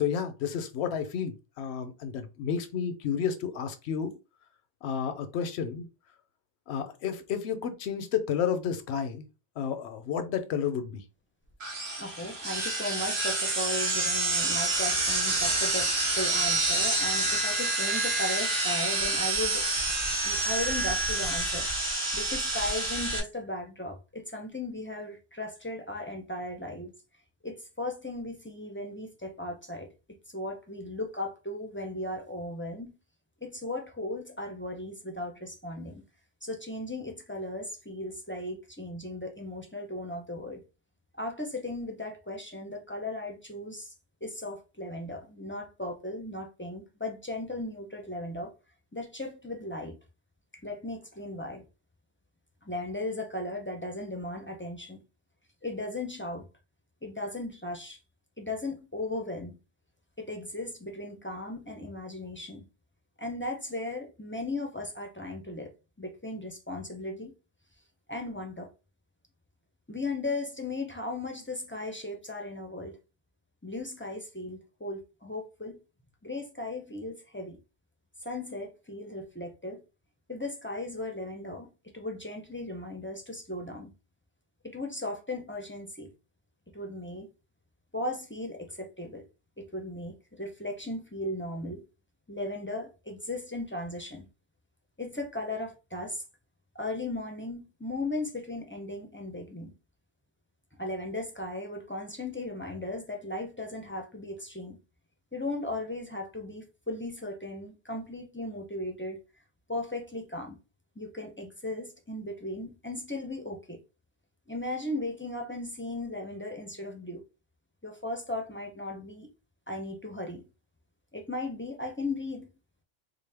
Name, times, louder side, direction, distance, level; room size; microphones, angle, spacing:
voice 1, 0.0-4.1 4.8-5.9 6.7-9.3 9.6-11.0, left 7 dB, 85° left, 0.9 m, -31 dB
sound 1, 11.6-23.2, right 2 dB, 75° right, 1.3 m, -28 dB
voice 2, 12.0-19.6 20.2-26.9 27.4-29.9 30.3-32.9 33.4-36.0 36.4-40.6 41.2-43.9 44.2-48.5 48.9-50.0 50.6-51.6 52.6-55.0 55.6-56.5 57.0-58.0 58.4-59.6 60.2-62.6 63.2-65.7 66.0-67.3 68.1-68.7 69.9-73.0 73.6-75.8 76.2-77.6 78.2-79.8 80.3-83.9 84.6-86.1 86.7-87.3 87.9-89.2 89.6-91.8 92.3-94.3 95.0-96.2 96.7-99.7 100.8-104.8 105.3-109.2 109.7-110.6 111.0-113.8 114.5-117.2 117.8-119.3 119.7-120.4 121.1-122.5, left 2 dB, 20° left, 0.3 m, -36 dB
4.0 x 2.0 x 3.3 m
omnidirectional pair, 1.1 m